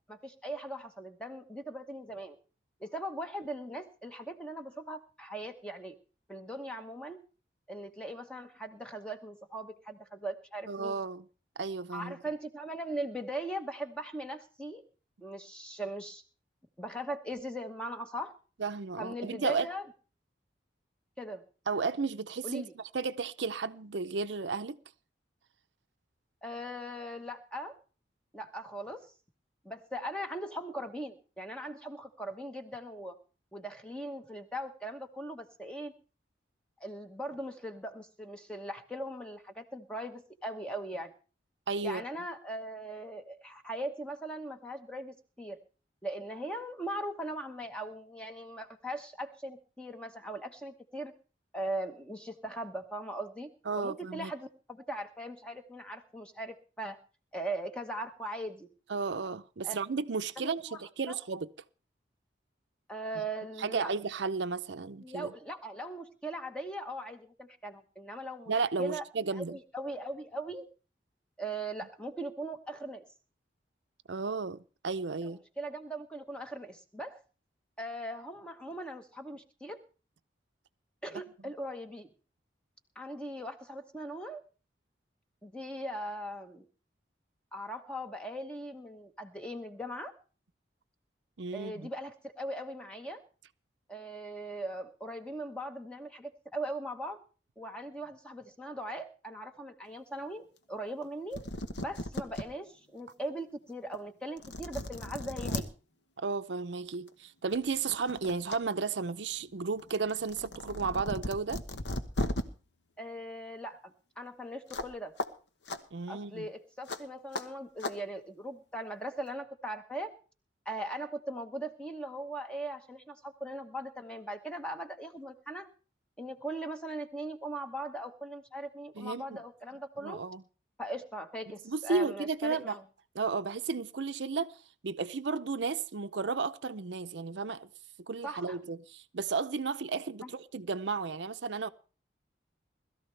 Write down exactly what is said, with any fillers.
ما فيش اي حاجه حصلت، ده دي طبيعتي من زمان. لسبب واحد، الناس الحاجات اللي انا بشوفها في حياتي يعني في الدنيا عموما، ان تلاقي مثلا حد خزوقك من صحابك، حد خزوقك مش عارف مين. اه، ايوه عارفه فاهمك. انت فاهمه، انا من البدايه بحب احمي نفسي، مش مش بخاف اتاذي زي بمعنى اصح. فاهمه. اه، فمن طب انت اوقات البدايه كده. اوقات مش بتحسي قولي انت لي. محتاجه تحكي لحد غير اهلك؟ أه لا، لا خالص. بس انا عندي صحاب مقربين، يعني انا عندي صحاب مقربين جدا و... وداخلين في البتاع والكلام ده كله، بس ايه، ال... برضه مش للد... مش مش اللي احكي لهم الحاجات البرايفسي قوي قوي يعني. ايوه. يعني انا آه، حياتي مثلا ما فيهاش برايفسي كتير، لان هي معروفه نوعا ما، او يعني ما فيهاش اكشن كتير مثلا، او الاكشن الكتير آه، مش يستخبى، فاهمه قصدي؟ اه فممكن تلاقي فاهمك. حد صاحبتي عارفاه، مش عارف مين عارفه، مش عارف آه، آه، كذا عارفه عادي. اه اه، بس لو عندك مشكله مش هتحكيها آه، لاصحابك؟ آه حاجه لا. عايزه حل مثلا لو كده؟ لا لو مشكله عاديه اه عادي ممكن احكي لهم، انما لو لا لا، لو مشكله مشكله جامده. قوي قوي قوي قوي آه لا، ممكن يكونوا اخر ناس. اه ايوه لو ايوه. مشكله جامده ممكن يكونوا اخر ناس. بس آه هم عموما انا اصحابي مش كتير القريبين. عندي واحده صاحبتي اسمها نهى، دي آه اعرفها بقالي من قد ايه، من الجامعه. آه دي امم. بقالها كتير قوي قوي معايا. آه قريبين من بعض، بنعمل حاجات كتير قوي قوي مع بعض. وعندي واحده صاحبتي اسمها دعاء، انا اعرفها من ايام ثانوي، قريبه مني، بس ما بقيناش نتقابل كتير او نتكلم كتير، بس المعزه هي هي. اه فهماكي. طب انتي لسه صحاب، يعني صحاب مدرسه، مفيش جروب كده مثلا لسه بتخرجوا مع بعض او الجو ده؟ آه لا، انا فنشت كل ده. اصل امم. اكتشفت مثلا ان انا يعني الجروب بتاع المدرسه اللي انا كنت عارفاه، آه انا كنت موجوده فيه، اللي هو ايه، عشان احنا اصحاب كلنا في بعض تمام. بعد كده بقى بدأ ياخد منحنى ان كل مثلا اتنين يبقوا مع بعض، او كل مش عارف مين يبقوا مع بعض، او فهمت. الكلام ده اه كله. اه. فقشطه، بس فاكس بصي، آه هو كده مش كده فارق ب- معاهم. اه اه، بحس ان في كل شله بيبقى فيه برضو ناس مقربه اكتر من ناس، يعني فاهمه، في كل الحالات صح. يعني. بس قصدي ان هو في الاخر بتروحوا تتجمعوا، يعني مثلا انا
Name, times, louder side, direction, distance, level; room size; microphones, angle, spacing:
voice 1, 0.1-2.4 2.8-6.0 6.3-7.2 7.7-11.0 11.9-14.8 15.2-16.2 16.8-18.3 19.0-19.9 21.2-21.4 22.4-22.7 26.4-27.7 28.3-29.1 29.6-33.2 33.5-35.9 36.8-41.1 41.8-45.6 46.0-51.1 51.5-53.5 53.8-57.0 57.3-58.7 59.6-59.8 60.4-60.8 61.1-61.2 62.9-63.9 65.0-68.5 68.8-69.0 69.3-70.7 71.4-73.0 75.6-77.2 77.8-79.8 81.0-82.1 82.9-84.4 85.4-86.7 87.5-90.1 91.5-93.2 93.9-97.2 97.6-101.4 101.7-105.7 113.0-115.1 116.1-120.1 120.6-125.7 126.2-130.2 130.8-132.8 138.2-138.6 140.2-140.3, right 1 dB, 5° left, 1.1 m, -40 dB
voice 2, 10.7-11.2 11.6-12.1 18.6-19.7 21.7-24.8 41.7-42.0 53.7-54.3 58.9-61.5 63.6-65.3 68.5-69.6 74.1-75.4 91.4-91.9 106.2-111.6 115.9-116.5 129.0-129.2 130.0-130.4 131.7-132.8 133.1-137.7 138.1-141.7, right 4 dB, 75° right, 0.6 m, -33 dB
sound 1, 101.1-101.2 101.3-102.4 103.0-103.1 103.9-104.0 104.4-105.6 106.9-107.1 107.5-108.6 108.9-112.4 114.7-114.9 115.2-115.3 115.7-115.8 116.9-117.0 117.3-117.4 117.8-117.9, left 1 dB, 75° left, 1.2 m, -36 dB
20.5 x 13.5 x 3.3 m
head